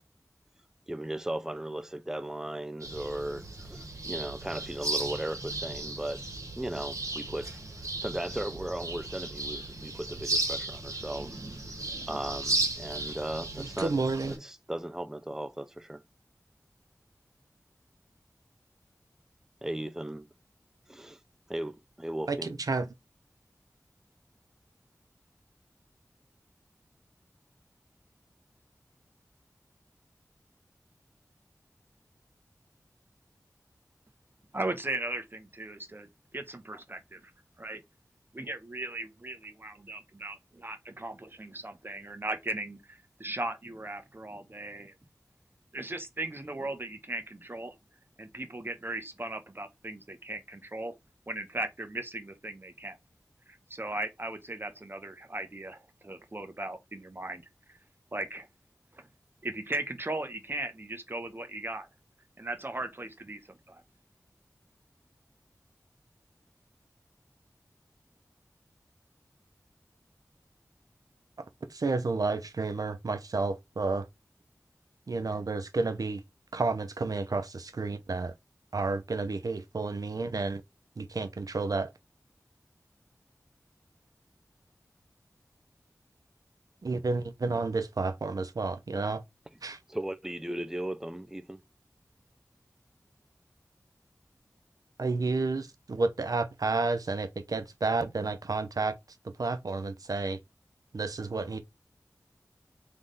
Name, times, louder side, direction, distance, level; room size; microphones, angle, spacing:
voice 1, 0.9-6.2 6.6-7.5 8.0-11.4 11.7-11.8 12.1-13.9 14.3-16.0 19.6-20.3 20.9-21.2 21.5-22.6 89.9-91.6, right 1 dB, 10° right, 0.4 m, -36 dB
sound 1, 2.8-14.4, right 2 dB, 60° right, 1.6 m, -35 dB
voice 2, 13.6-14.4 22.3-22.9 71.7-74.1 75.1-76.2 76.5-78.3 78.7-80.6 81.0-81.9 86.8-89.2 89.6-89.8 95.0-99.0 99.4-100.4 100.9-101.6, right 3 dB, 80° right, 0.7 m, -31 dB
voice 3, 34.5-37.3 37.6-37.8 38.3-44.9 45.7-47.7 48.2-50.9 51.3-53.0 53.7-57.4 57.7-57.8 58.1-58.5 58.9-59.1 59.4-61.9 62.4-63.8, right 2 dB, 35° right, 1.0 m, -37 dB
3.6 x 3.2 x 3.9 m
wide cardioid pair, 60°, 6 cm